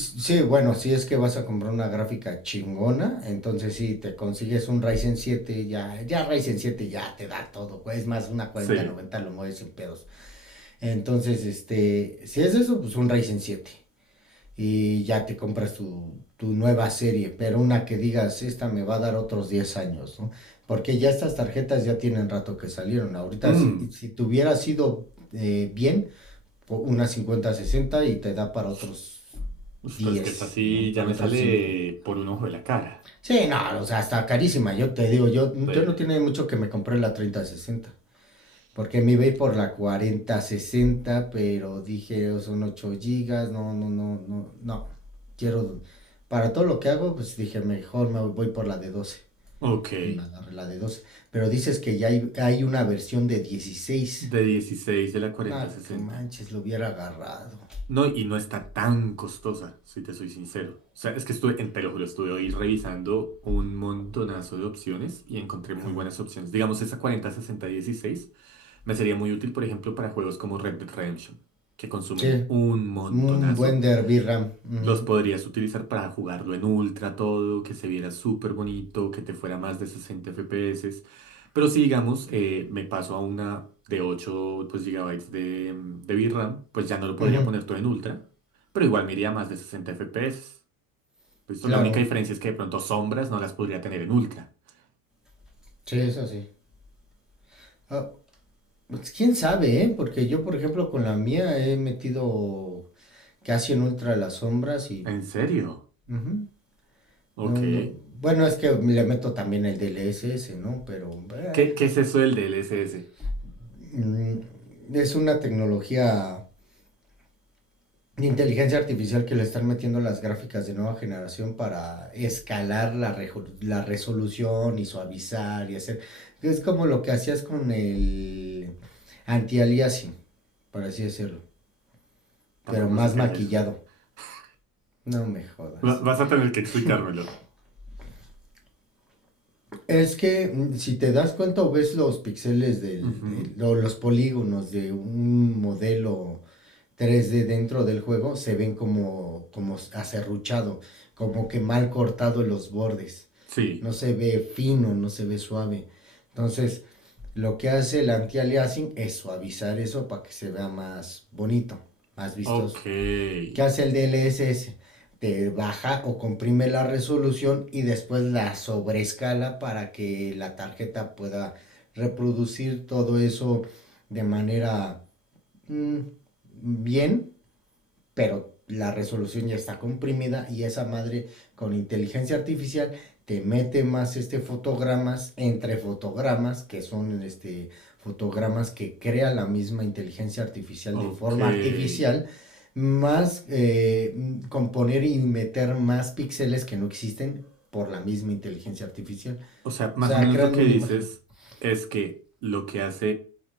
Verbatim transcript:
Sí, bueno, si es que vas a comprar una gráfica chingona, entonces sí, te consigues un Ryzen siete, ya, ya Ryzen siete ya te da todo, pues, es más, una cuarenta noventa sí. Lo mueves sin pedos. Entonces, este, si es eso, pues un Ryzen siete. Y ya te compras tu, tu nueva serie, pero una que digas, esta me va a dar otros diez años, ¿no? Porque ya estas tarjetas ya tienen rato que salieron. Ahorita, mm. si, si tuviera sido eh, bien, una cincuenta sesenta y te da para otros pues diez. Pues que es así, ya me sale por un ojo de la cara. Sí, no, o sea, está carísima. Yo te digo, yo, yo no tiene mucho que me compré la treinta sesenta. Porque me iba por la cuarenta sesenta, pero dije, son ocho gigas, no, no, no, no, no. Quiero, para todo lo que hago, pues dije, mejor me voy por la de doce. Ok. La, la de doce. Pero dices que ya hay, hay una versión de dieciséis. De dieciséis de la cuarenta sesenta. No manches, lo hubiera agarrado. No, y no está tan costosa, si te soy sincero. O sea, es que estuve, te lo juro, estuve hoy revisando un montonazo de opciones y encontré muy buenas opciones. Digamos, esa cuarenta sesenta dieciséis me sería muy útil, por ejemplo, para juegos como Red Dead Redemption, que consumen sí, un montonazo. Un buen de V RAM. Mm. Los podrías utilizar para jugarlo en ultra todo, que se viera súper bonito, que te fuera más de sesenta F P S. Pero si, digamos, eh, me paso a una de ocho pues, gigabytes de, de V RAM, pues ya no lo podría uh-huh. poner todo en ultra, pero igual me iría más de sesenta F P S. Pues, claro. La única diferencia es que de pronto sombras no las podría tener en ultra. Sí, eso sí. Oh. Pues quién sabe, ¿eh? Porque yo, por ejemplo, con la mía he metido casi en ultra las sombras y... ¿En serio? Uh-huh. Ok. No, no. Bueno, es que le meto también el D L S S, ¿no? Pero... ¿Qué, qué es eso del D L S S? Es una tecnología de inteligencia artificial que le están metiendo las gráficas de nueva generación para escalar la, re- la resolución y suavizar y hacer... Es como lo que hacías con el anti-aliasing, por así decirlo. Pero más maquillado. No me jodas. Vas a tener que explicármelo. Es que si te das cuenta o ves los píxeles, del, uh-huh. de, los polígonos de un modelo tres D dentro del juego, se ven como, como acerruchado, como que mal cortado los bordes. Sí. No se ve fino, no se ve suave. Entonces, lo que hace el anti-aliasing es suavizar eso para que se vea más bonito, más vistoso. Okay. ¿Qué hace el D L S S? Te baja o comprime la resolución y después la sobreescala para que la tarjeta pueda reproducir todo eso de manera mmm, bien, pero la resolución ya está comprimida y esa madre con inteligencia artificial te mete más este fotogramas entre fotogramas, que son este fotogramas que crea la misma inteligencia artificial de okay. forma artificial, más eh, componer y meter más píxeles que no existen por la misma inteligencia artificial. O sea, más o, sea, o menos lo que dices es que lo que hace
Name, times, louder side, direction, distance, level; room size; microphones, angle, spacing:
voice 1, 0.0-13.8 14.6-23.5 24.2-25.0 25.3-26.3 26.7-29.4 29.9-31.5 33.2-37.8 38.8-44.8 45.4-45.8 46.3-49.2 50.0-54.3 55.4-57.5 65.8-66.1 72.2-72.4 73.1-75.0 87.2-87.5 91.6-92.0 95.9-96.4 97.6-98.0 98.9-102.8 103.1-105.0 106.1-106.5 107.4-111.7 113.7-114.4 114.8-116.4 118.2-128.7 129.1-130.1 130.7-131.4 132.7-133.8 135.1-135.8 136.8-137.0 138.0-138.1 139.9-146.4 147.0-153.2 153.8-156.8 157.4-161.8 162.2-162.7 163.5-164.7 165.2-171.5 172.0-173.6 174.1-175.0 175.7-176.0 176.6-177.2 178.2-197.4 197.7-199.4 200.0-200.9, equal, ahead, 0.5 m, -25 dB
voice 2, 8.6-8.9 23.4-23.8 28.8-28.9 29.8-33.0 35.7-35.9 49.6-50.2 54.2-56.2 57.9-59.7 60.0-71.3 71.8-73.7 74.8-83.6 83.9-88.2 88.7-90.5 91.5-94.5 105.0-105.8 107.4-107.9 111.5-113.0 132.7-133.4 134.2-134.5 135.8-137.3 143.0-143.5 153.5-153.8 162.5-163.6 190.9-192.0 199.6-201.0 201.6-202.1 202.4-203.1, right 5 dB, 65° right, 0.6 m, -27 dB
4.1 x 2.0 x 2.9 m
cardioid pair, 150°, 40 cm